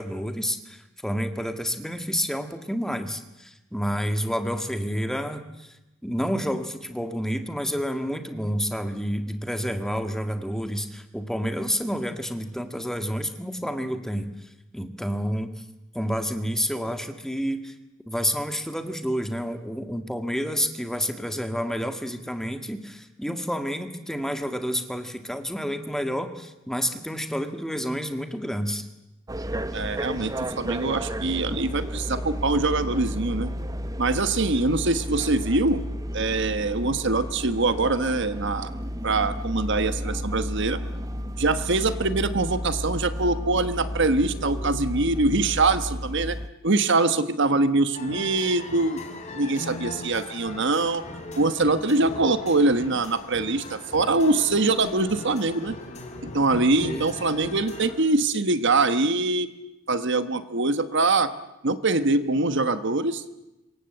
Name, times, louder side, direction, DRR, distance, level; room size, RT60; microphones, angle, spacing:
voice 1, 0.0-5.7 6.0-15.5 15.9-17.7 18.1-28.9 56.9-57.1, equal, ahead, 6 dB, 1.8 m, -29 dB
subway ueno asakusa, 29.3-46.5, equal, 15° right, 0.8 m, -32 dB
voice 2, 29.7-33.5 34.0-35.8 36.1-38.7 39.0-40.8 41.4-46.4 46.6-49.0 49.3-51.0 51.4-55.7 56.2-59.5 59.9-61.3 61.6-63.2, right 3 dB, 60° right, 11 dB, 1.3 m, -23 dB
sound 1, 47.9-57.9, left 2 dB, 35° left, 4.5 m, -39 dB
26.5 x 23.5 x 7.9 m, 0.97 s
head